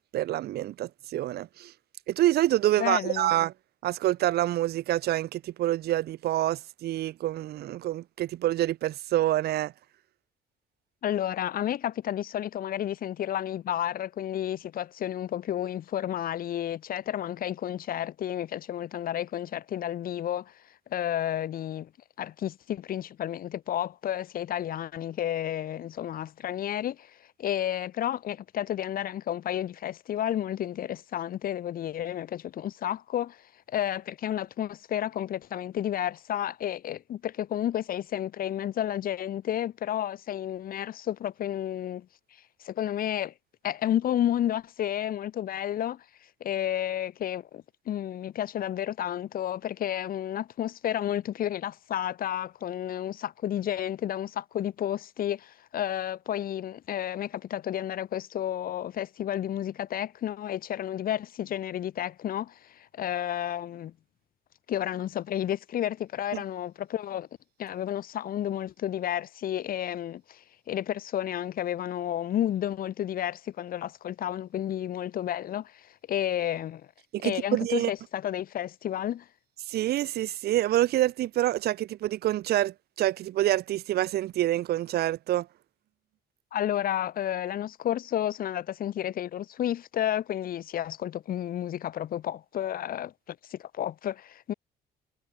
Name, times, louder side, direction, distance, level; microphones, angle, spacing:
voice 1, 0.1-1.7 2.1-3.5 3.8-9.7 66.3-66.4 77.1-77.9 79.7-85.5, right 14 dB, 70° right, 3.1 m, -27 dB
voice 2, 2.8-3.3 11.0-20.5 20.9-21.9 22.2-33.4 33.7-42.1 42.6-43.3 43.6-46.0 46.4-63.9 64.7-67.3 67.6-76.8 77.2-79.3 86.5-94.5, left 11 dB, 60° left, 3.5 m, -31 dB
cardioid pair, 110°, 17 cm